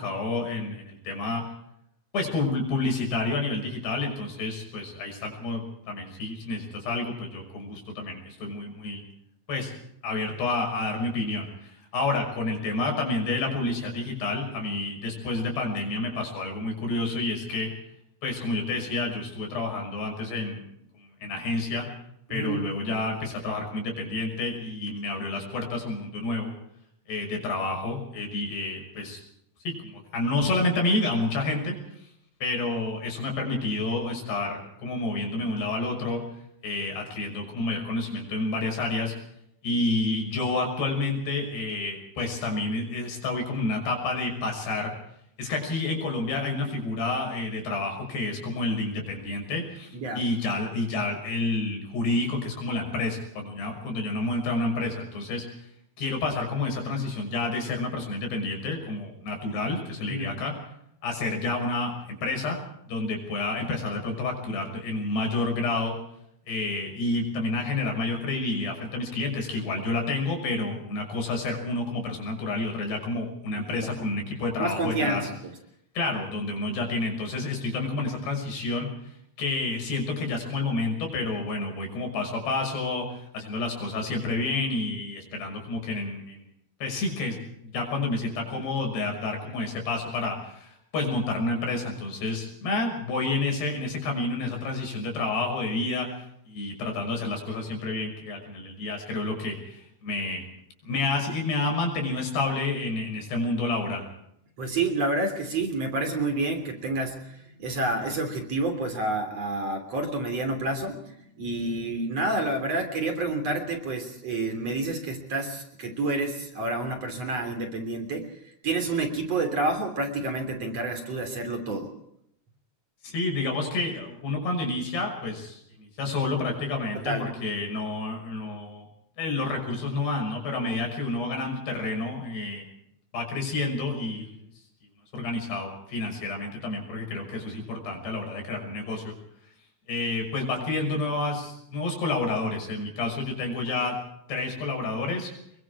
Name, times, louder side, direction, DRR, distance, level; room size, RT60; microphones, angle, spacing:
voice 1, 0.0-1.4 2.1-9.0 9.5-9.7 10.0-17.7 18.2-20.7 21.0-21.9 22.3-26.5 27.1-29.2 29.6-31.8 32.4-36.2 36.6-39.1 39.6-44.9 45.4-55.5 56.0-60.6 61.0-62.6 62.9-66.0 66.5-75.3 76.0-78.9 79.4-86.4 86.8-96.1 96.5-100.4 100.8-104.0 123.0-128.9 129.2-132.6 133.1-134.3 135.1-139.1 139.9-144.0 144.3-145.3, left 2 dB, 85° left, 2 dB, 8.2 m, -29 dB
voice 2, 22.3-22.7 49.9-50.2 60.1-60.4 73.5-73.9 74.6-75.5 104.6-118.3 118.6-121.9 127.0-127.3, right 2 dB, 40° right, 5 dB, 4.0 m, -29 dB
26.0 x 22.0 x 4.9 m, 0.76 s
omnidirectional pair, 4.6 m